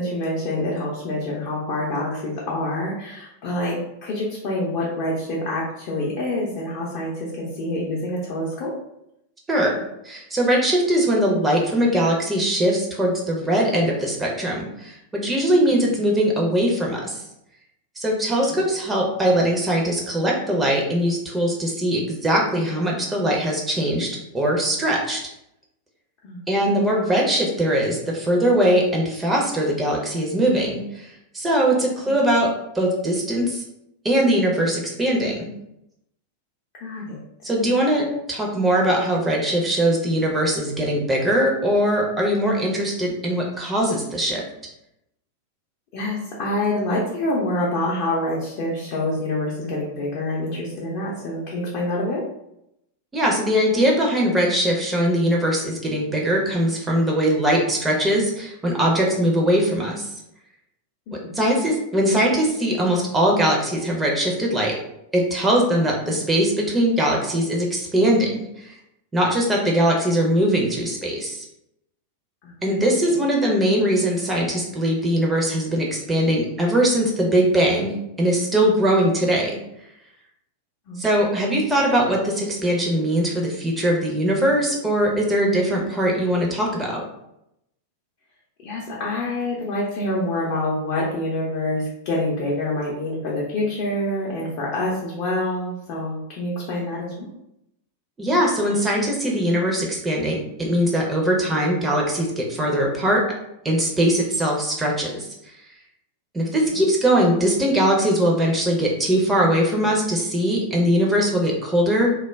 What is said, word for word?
You mentioned it helps measure how far galaxies are, but like, could you explain what redshift actually is and how scientists can see it using a telescope? Sure. So, redshift is when the light from a galaxy shifts towards the red end of the spectrum, which usually means it's moving away from us. So, telescopes help by letting scientists collect the light and use tools to see exactly how much the light has changed or stretched. And the more redshift there is, the further away and faster the galaxy is moving. So, it's a clue about both distance and the universe expanding. Got it. So, do you want to talk more about how redshift shows the universe is getting bigger, or are you more interested in what causes the shift? Yes, I'd like to hear more about how redshift shows the universe is getting bigger. I'm interested in that. So can you explain that a bit? Yeah, so the idea behind redshift showing the universe is getting bigger comes from the way light stretches when objects move away from us. When Mhm. scientists, when scientists see almost all galaxies have redshifted light, it tells them that the space between galaxies is expanding, not just that the galaxies are moving through space. And this is one of the main reasons scientists believe the universe has been expanding ever since the Big Bang and is still growing today. So, have you thought about what this expansion means for the future of the universe, or is there a different part you want to talk about? Yes, I'd like to hear more about what the universe getting bigger might mean for the future and for us as well. So, can you explain that as well? Yeah, so when scientists see the universe expanding, it means that over time, galaxies get farther apart and space itself stretches. And if this keeps going, distant galaxies will eventually get too far away from us to see, and the universe will get colder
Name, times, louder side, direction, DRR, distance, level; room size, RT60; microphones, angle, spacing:
voice 1, 0.0-8.7 18.5-18.6 26.2-26.8 36.8-37.2 45.9-52.3 61.1-61.3 66.0-66.2 72.4-72.6 80.9-81.0 88.6-97.3 106.4-106.8, left 1 dB, 45° left, -5 dB, 0.6 m, -26 dB
voice 2, 10.0-17.2 18.0-24.1 24.3-25.2 26.5-33.6 34.0-35.5 37.4-44.4 53.1-60.1 61.1-64.7 65.1-68.3 68.6-68.7 69.1-71.4 72.6-79.5 81.0-87.0 98.2-103.2 103.6-105.3 106.3-112.1, right 1 dB, 15° right, -2 dB, 0.6 m, -21 dB
2.3 x 2.1 x 3.2 m, 0.81 s
figure-of-eight pair, 90°, 0 cm